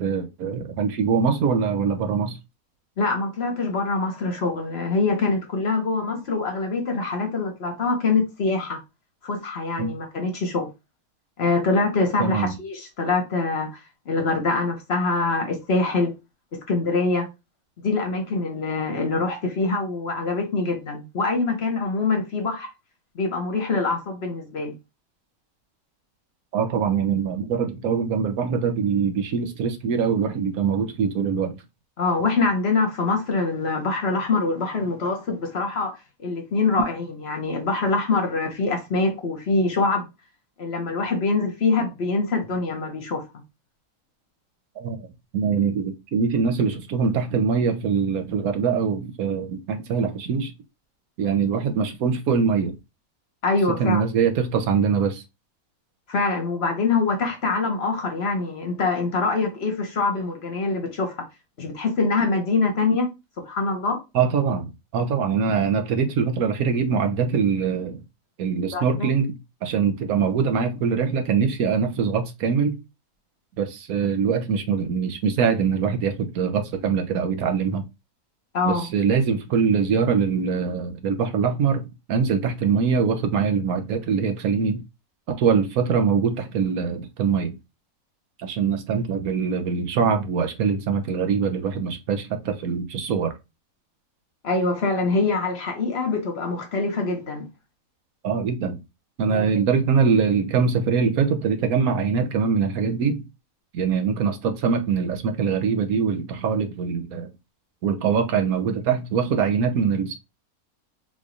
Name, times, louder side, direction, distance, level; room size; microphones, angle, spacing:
voice 1, 0.0-2.4 9.8-9.9 12.2-12.5 26.5-31.5 44.8-45.1 45.3-50.5 51.2-52.8 53.8-55.2 64.1-68.0 68.4-69.3 69.6-72.7 73.6-77.9 78.6-81.8 82.1-84.8 85.3-87.6 88.4-93.3 98.2-98.8 99.2-103.2 103.7-107.3 107.8-110.2, right 6 dB, 80° right, 1.2 m, -23 dB
voice 2, 3.0-8.8 9.2-10.7 11.4-13.8 14.1-16.1 16.5-17.3 17.8-22.7 23.2-24.7 32.0-35.9 36.2-40.1 40.6-43.2 53.4-54.1 56.1-61.2 61.6-63.1 63.5-64.0 68.7-69.1 78.5-78.9 94.4-97.5 99.3-99.4, left 3 dB, 55° left, 0.9 m, -24 dB
4.1 x 3.0 x 2.5 m
omnidirectional pair, 1.5 m